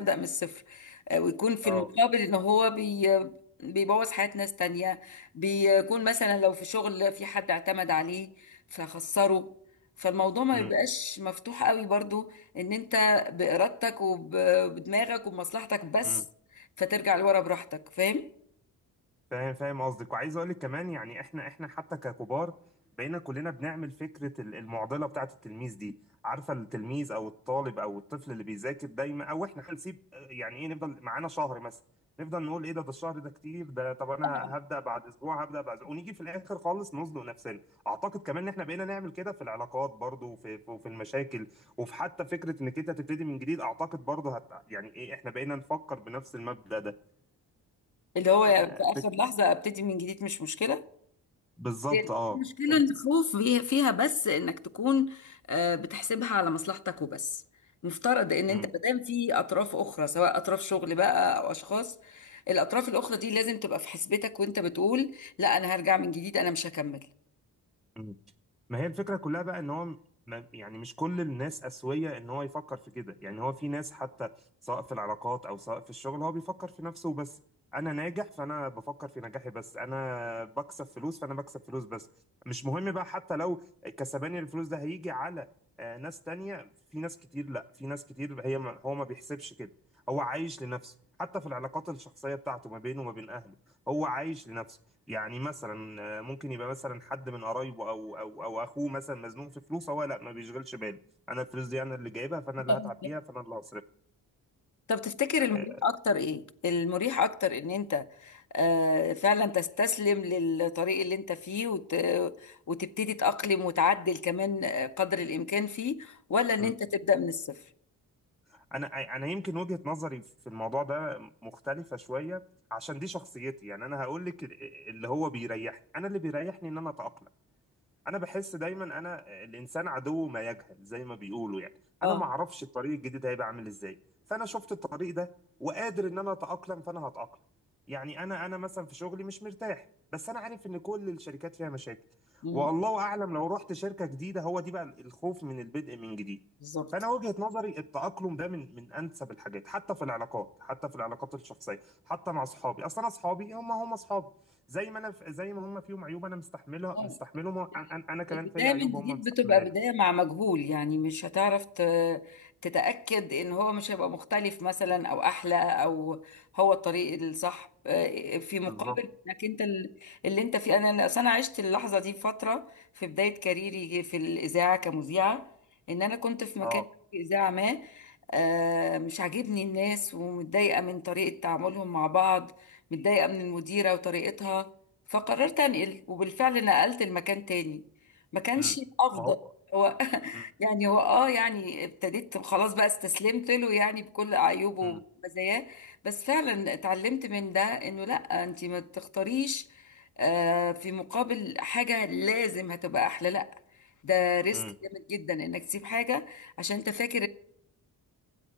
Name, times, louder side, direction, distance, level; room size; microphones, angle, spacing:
voice 1, 0.0-3.3 3.6-9.5 10.0-16.2 16.6-18.2 34.2-34.5 48.1-50.8 51.9-52.0 52.3-57.4 57.8-67.0 102.7-102.9 104.9-117.5 132.0-132.2 142.4-142.7 146.6-146.9 156.9-157.1 158.6-168.9 169.3-175.5 175.9-176.8 177.1-184.7 185.1-187.8 188.3-189.3 189.7-195.0 195.3-199.6 200.2-203.5 204.0-204.6 204.9-207.3, left 6 dB, 45° left, 0.8 m, -28 dB
voice 2, 19.3-22.5 23.0-25.9 26.2-31.8 32.2-37.6 37.9-46.9 48.5-48.6 51.6-52.4 52.7-52.8 58.5-58.7 68.0-68.2 68.7-70.0 70.3-77.4 77.7-82.1 82.5-83.6 83.8-85.5 85.8-89.7 90.1-93.5 93.9-94.8 95.1-101.0 101.3-103.8 105.4-105.8 116.6-116.7 118.5-122.4 122.7-127.1 128.0-131.7 132.0-134.0 134.3-135.3 135.6-137.3 137.9-139.8 140.1-142.0 142.3-146.4 146.9-154.3 154.7-159.2 159.5-159.7 168.7-169.0 176.6-176.8 188.6-188.8 189.1-189.3 190.3-190.4 194.8-195.0 204.5-204.7, equal, ahead, 0.5 m, -36 dB
9.9 x 7.8 x 9.2 m
supercardioid pair, 40°, 43 cm